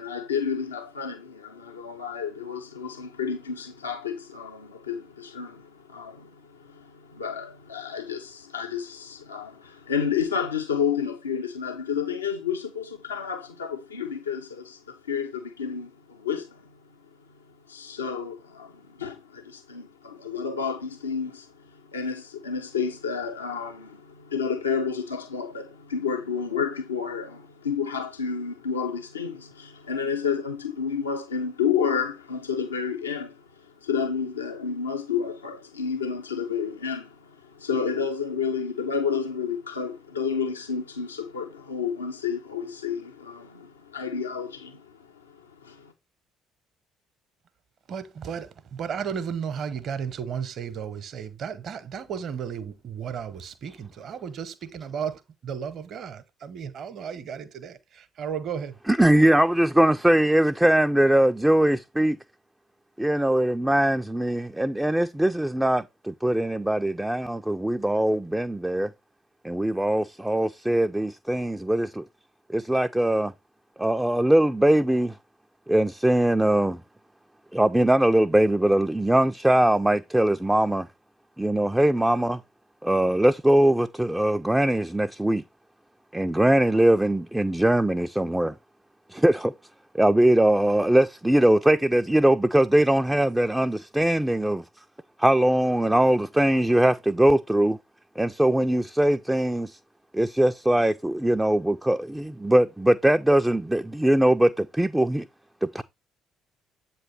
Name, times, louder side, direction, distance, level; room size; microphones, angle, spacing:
voice 1, 0.0-16.9 17.3-45.9, left 6 dB, 80° left, 0.5 m, -31 dB
voice 2, 47.9-58.8, right 7 dB, 50° right, 0.8 m, -34 dB
voice 3, 58.9-62.2 63.0-68.9 69.4-72.0 72.5-73.3 73.8-75.1 75.7-76.8 77.5-80.9 81.4-82.4 82.8-85.4 86.1-88.5 89.1-89.5 89.9-94.6 95.2-97.8 98.2-99.8 100.1-105.3 105.6-105.8, right 1 dB, 5° right, 0.3 m, -21 dB
7.8 x 3.1 x 4.3 m
figure-of-eight pair, 50°, 0 cm